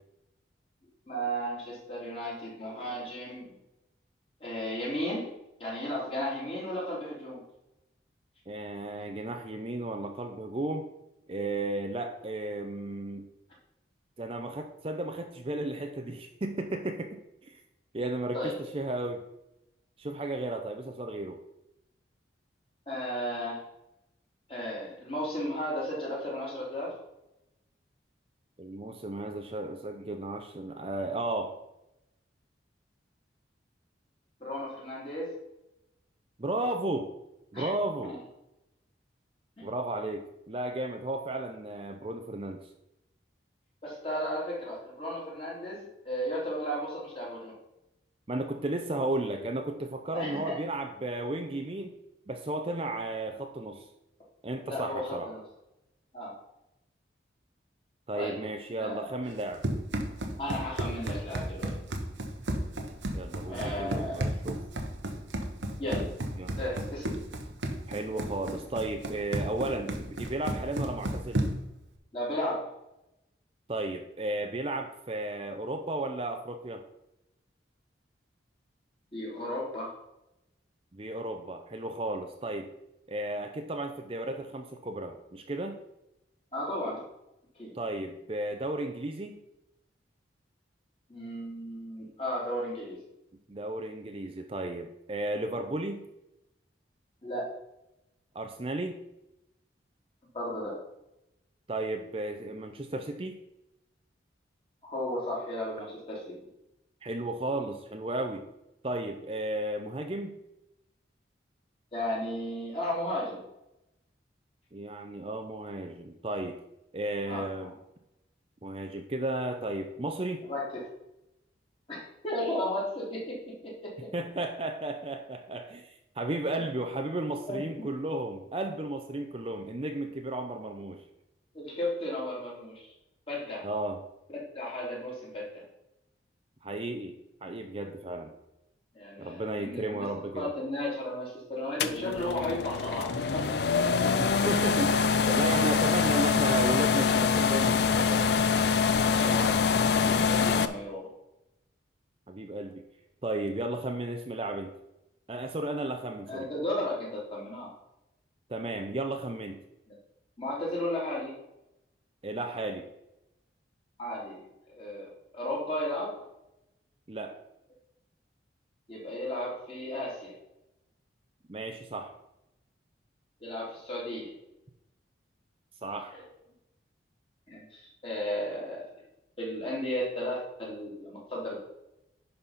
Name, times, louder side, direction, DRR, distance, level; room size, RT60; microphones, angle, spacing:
voice 1, 1.1-3.5 4.4-5.3 5.6-7.4 18.3-18.6 22.9-23.6 24.5-26.9 34.4-35.3 37.5-37.7 38.0-38.2 39.6-39.7 43.8-47.6 50.1-50.6 54.7-55.4 56.1-56.3 58.2-58.4 58.8-59.1 60.4-61.7 63.5-64.3 65.8-66.1 66.5-67.1 72.1-72.7 79.1-80.0 86.5-87.0 87.6-87.7 91.1-93.0 97.2-97.5 100.3-100.8 104.8-106.4 111.9-113.4 117.3-117.7 120.4-120.8 121.9-122.0 122.2-124.1 127.5-127.9 131.5-132.9 133.3-133.7 134.3-135.6 138.9-140.1 140.3-143.5 148.8-151.1 156.3-157.7 159.9-160.0 160.4-161.4 164.0-164.4 164.7-166.3 168.9-170.4 173.4-174.3 176.1-176.3 177.5-178.8 179.4-181.6, left 1 dB, 30° left, -4 dB, 3.1 m, -34 dB
voice 2, 8.5-10.8 11.3-13.3 14.2-17.6 17.9-19.2 20.0-21.4 28.6-31.5 36.4-37.1 37.5-38.1 39.6-42.6 48.3-51.9 52.3-53.9 54.4-55.3 58.1-59.6 63.1-64.6 66.4-66.5 67.9-71.4 73.7-76.8 80.9-82.7 83.1-85.8 87.7-89.4 93.5-96.1 98.3-99.0 101.7-103.4 107.0-108.5 108.8-110.4 114.7-116.6 116.9-117.7 118.6-120.5 124.1-131.0 133.6-134.0 136.6-137.1 137.4-138.3 139.2-140.5 144.2-148.4 152.3-152.8 153.2-154.7 155.3-156.5 158.5-159.6 162.2-162.9 167.1-167.4 171.5-172.1 175.8-176.2, right 2 dB, 30° right, 5 dB, 0.6 m, -34 dB
Run, 59.3-71.7, right 1 dB, 80° right, 1.1 m, -34 dB
sound 1, 141.8-150.7, left 5 dB, 60° left, 0.5 m, -25 dB
10.5 x 4.3 x 5.7 m, 0.87 s
head